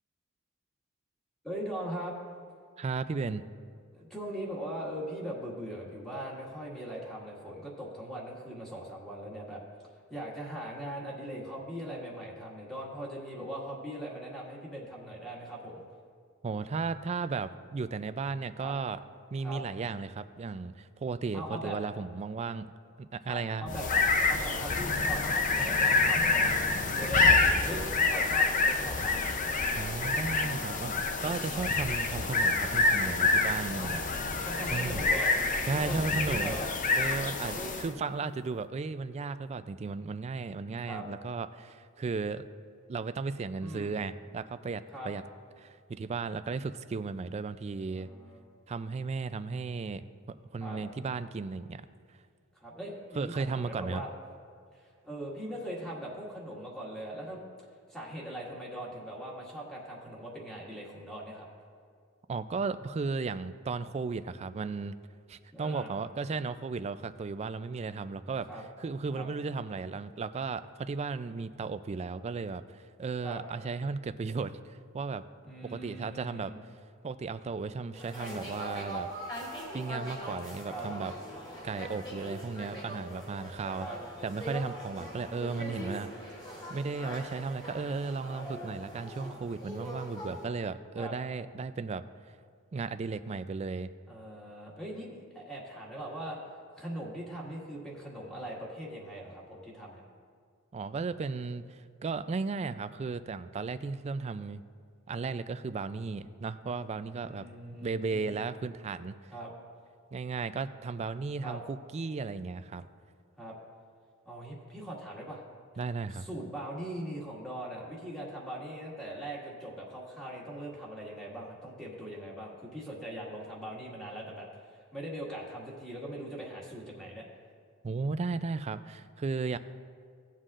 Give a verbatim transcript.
เอ้ยดอนครับครับพี่เบนช่วงนี้แบบว่าเออพี่แบบเบื่อเบื่ออยู่บ้านไม่ค่อยมีอะไรทำเลยฝนก็ตกทั้งวันทั้งคืนมาสองสามวันแล้วเนี่ยแบบอยากจะหางานอดิเรกฮอบบี้อะไรใหม่ๆทำเนี่ยดอนพอจะมีแบบว่าฮอบบี้อะไรมาแนะนำให้พี่เบนทำหน่อยได้ไหมครับผมโหถ้าถ้าแบบอยู่แต่ในบ้านเนี่ยก็ครับมีครับมีหลายอย่างเลยครับอย่างปกติปกเอาเอาแบบติเวลาผมว่างๆอะครับอะไรนะเอาแบบเอาแบบฮอบบี้ที่เราชอบเลยแบบทำแล้วรู้สึกว่าแบบเฮ้ยเราชอบอันนี้ชอบมากอ๋อได้ครับก็ก็จะชอบทำทำขนมครับมีขนมอยู่ที่บ้านเนี่ยแบบชอบทำเออขนมเลยใช่ชอบทำขนมแบบเออมันอาจคือฟังแล้วอาจจะดูแบบเอ้ยมันยากหรือเปล่าจริงๆมันมันง่ายมันง่ายครับแล้วก็คือเราไม่ต้องไปเสียเงินอืมซื้อไงแล้วก็ประหยัดครับประหยัดอยู่ที่บ้านแล้วก็ได้ฝึกสกิลใหม่ๆด้วยบางที ทำให้แม่ทำให้คนในที่ครับบ้านกินอะไรอย่างเงี้ยครับเอ้ยเคยเคยทำพี่ขอถามหน่อยแบบว่า มาก่อนไหมครับเออพี่ไม่เคยทำแบบพวกขนมมาก่อนเลยอะแล้วถ้าสาเหตุอะไรทำไมดอนถึงแบบว่ามาชอบการทำขนมว่าเป็นงานอดิเรกของดอนเนี่ยครับอ๋อก็คืออย่างตอนโควิดอะครับมันต้องบอกก่อนว่าอ่าก็ใช่เนาะโควิดเรากักตัวอยู่บ้านเราไม่มีอะไรทำเราก็แบบครับคือคือครับเราไม่รู้จะทำอะไรเราเราก็เพราะที่บ้านมันมีเตาอบอยู่แล้วก็เลยแบบเออครับเอาใช้ให้มันเกิดประโยชน์ว่าแบบอืปกติถ้าจะทำแบบมปกติเอาเตาอบไว้ทำใช้ทำแบบว่าแบบปิ้งย่างมากกว่าอะไรเงี้ยแบบทำแบบไก่อบหรืออะไรพวกเนี้ยอาหารแบบอาหารคาวครับแต่ไม่ค่อยได้ทำของหวานก็เลยเออมันเห็นว่า ไม่ได้เอาไว้ใช้ทำอะไรก็เออเออลองลองฝึกหน่อยละกันช่วงโควิดมันว่างๆเบื่อๆก็เลยแบบเออได้ครับได้เป็นแบบงานอดิเรกใหม่ไปเลยเออเอ้ยนี่แอบถามได้ป่าว่าขนมที่ทำนี่คือเป็นขนมอะไรประเภทยังไงเหรอครับผมที่ทำเนี่ยอ๋อก็จะเป็นก็ง่ายๆอะครับคือแต่ตอนแรกที่เริ่มทำอันแรกเลยก็คือบราวนี่เนาะเพราะว่าบราวนี่ก็แบบอืเบเบแล้วมพื้นฐานครับง่ายๆก็ทำบราวนี่ครับทำคุกกี้อะไรอย่างเงี้ยครับครับเอาพี่พี่ขอถามได้ป่ะได้ได้ครับ สูตรบราวนี่นี่ของดอนอะวิธีการทำบราวนี่ตั้งแต่แรกจนจบแบบคร่าวๆนี่ต้องเริ่มทำอะไรยังไงบ้างครับต้องเตรียมตัวยังไงบ้างคือพี่สนใจอยากลองทำบราวนี่มานานแล้วแต่แบบไม่ได้มีโอกาสทำสักทีแล้วก็ไม่รู้จะไปหาสูตรจากไหนเนี่ยโอ้ได้ได้ครับคืออย่าง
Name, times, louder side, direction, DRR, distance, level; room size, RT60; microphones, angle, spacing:
voice 1, 1.4-2.2 3.9-9.6 9.9-15.8 18.6-18.7 19.4-19.6 21.3-21.8 23.3-24.0 24.3-29.5 31.5-31.6 33.7-34.0 34.4-35.5 35.8-36.7 37.5-38.0 40.8-41.0 43.6-43.9 44.9-45.1 47.9-48.4 50.6-50.8 52.5-54.1 54.7-57.4 57.9-61.5 65.5-65.9 68.5-68.6 69.1-69.3 73.2-73.4 75.4-76.6 80.7-80.9 83.8-84.0 91.0-91.1 94.1-96.4 96.8-100.0 107.2-108.4 109.3-109.5 111.4-111.6 113.4-113.5 114.3-115.4 116.1-127.2, right 1 dB, 5° left, -4 dB, 1.8 m, -40 dB
voice 2, 2.8-3.4 16.4-19.0 19.3-22.7 23.0-23.7 29.7-34.0 34.7-35.0 35.7-36.6 36.9-42.4 42.9-45.2 45.6-48.1 48.7-50.1 50.5-51.9 53.2-54.0 62.3-64.9 65.3-68.5 68.8-75.2 75.6-76.5 77.0-79.1 79.7-81.1 81.6-83.9 84.2-86.1 86.7-92.0 92.7-93.9 100.7-104.6 105.1-107.5 107.7-109.2 110.1-112.8 115.8-116.2 127.8-129.6, right 4 dB, 30° right, 12 dB, 0.3 m, -35 dB
sound 1, 23.7-38.0, left 3 dB, 35° left, 0.6 m, -27 dB
sound 2, 77.9-90.4, equal, 20° left, 2.5 m, -41 dB
17.0 x 7.5 x 2.5 m, 2.1 s
head